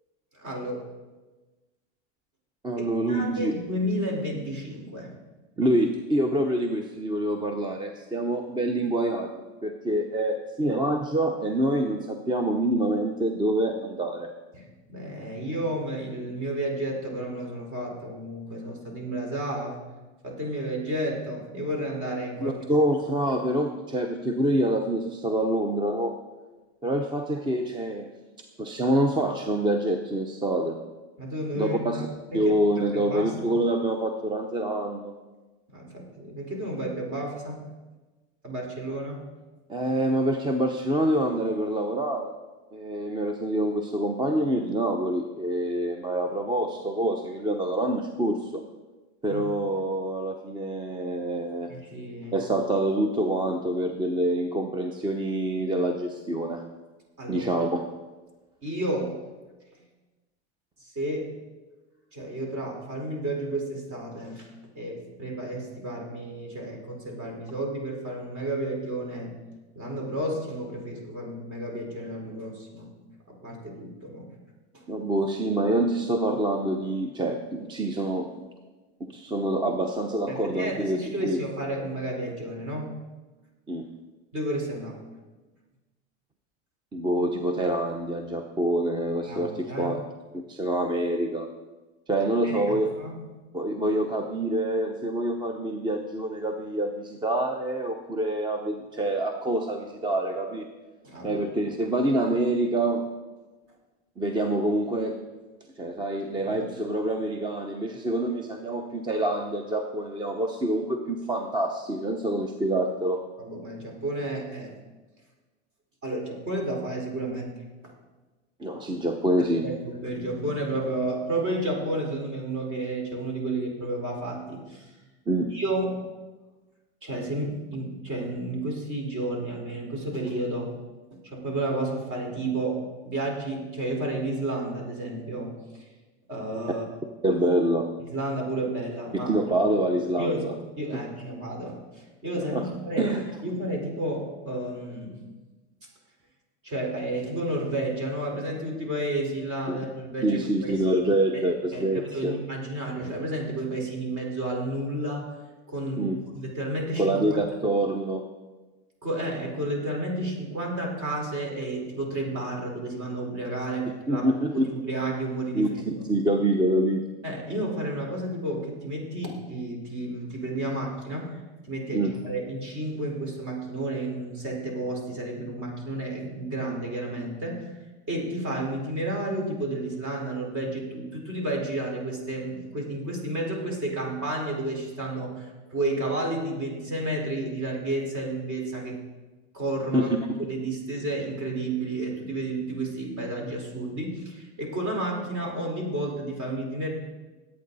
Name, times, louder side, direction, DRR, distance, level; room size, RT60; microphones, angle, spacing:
voice 1, 0.3-0.9 2.8-5.1 14.5-19.8 20.2-22.7 31.2-32.0 32.3-33.6 35.7-37.6 38.4-39.2 49.3-49.4 51.7-52.4 57.2-57.5 58.6-59.1 60.8-61.3 62.1-69.4 69.7-72.9 73.3-74.3 74.7-74.8 80.3-82.9 84.3-85.0 89.2-89.9 92.4-93.3 101.0-101.4 106.5-106.6 113.4-114.7 116.0-117.9 119.6-125.0 125.5-125.9 127.0-130.7 131.1-135.9 136.3-136.8 138.0-139.3 140.2-140.5 140.8-143.1 143.4-145.2 146.6-150.9 151.3-151.4 151.7-155.3 155.7-156.1 156.3-157.4 159.0-164.3 164.5-165.7 165.9-166.1 167.2-189.0 189.5-190.1 190.4-196.9, right 1 dB, 40° right, 0 dB, 4.4 m, -31 dB
voice 2, 2.6-3.6 5.6-14.3 22.4-26.2 26.8-28.0 28.6-30.8 31.5-32.1 32.3-35.1 39.7-42.3 42.7-48.6 49.2-51.8 52.3-56.7 57.3-57.9 74.9-78.5 79.0-81.4 83.7-83.9 86.9-90.0 90.3-91.5 92.1-93.0 93.5-100.7 101.2-103.1 104.2-105.2 105.8-113.2 118.6-119.7 125.3-125.5 137.2-137.9 139.3-140.5 142.5-142.7 143.0-143.2 149.7-149.8 150.2-152.4 156.0-156.2 157.0-158.2 164.1-164.6 165.5-165.7 166.1-167.0 171.9-172.1 189.9-190.1, right 1 dB, 15° right, 5 dB, 0.7 m, -26 dB
21.5 x 8.7 x 4.1 m, 1.2 s
supercardioid pair, 125°, 33 cm